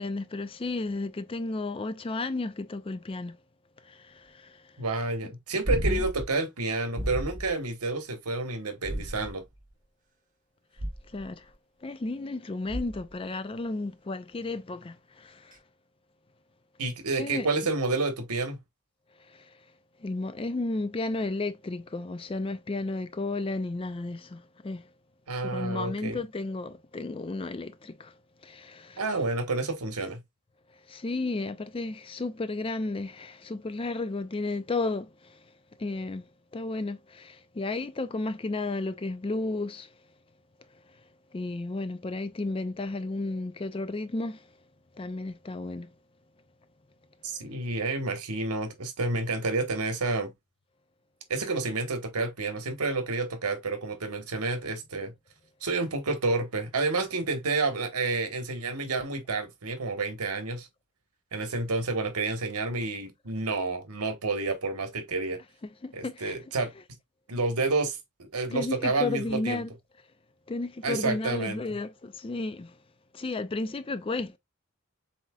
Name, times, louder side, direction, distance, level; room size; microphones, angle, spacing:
voice 1, 0.0-3.4 3.8-4.7 5.9-6.1 11.0-11.5 11.8-15.6 17.2-17.5 19.2-19.6 20.0-24.9 25.4-29.0 30.9-35.5 35.8-39.9 40.7-40.8 41.3-44.5 44.9-45.9 65.8-66.3 68.5-69.7 70.5-72.8 73.1-74.4, left 2 dB, 25° left, 0.4 m, -33 dB
voice 2, 4.8-9.4 16.8-18.6 25.3-26.2 29.0-30.2 47.2-50.3 51.3-55.1 55.6-60.7 61.3-65.4 65.9-66.7 67.3-69.6 70.8-71.6, right 3 dB, 90° right, 1.2 m, -29 dB
vocals heavy breathing, 5.6-6.3 7.0-7.5 8.8-9.5 10.8-11.2 12.7-13.1 15.5-15.6, equal, 35° right, 0.9 m, -32 dB
7.2 x 2.8 x 2.2 m
head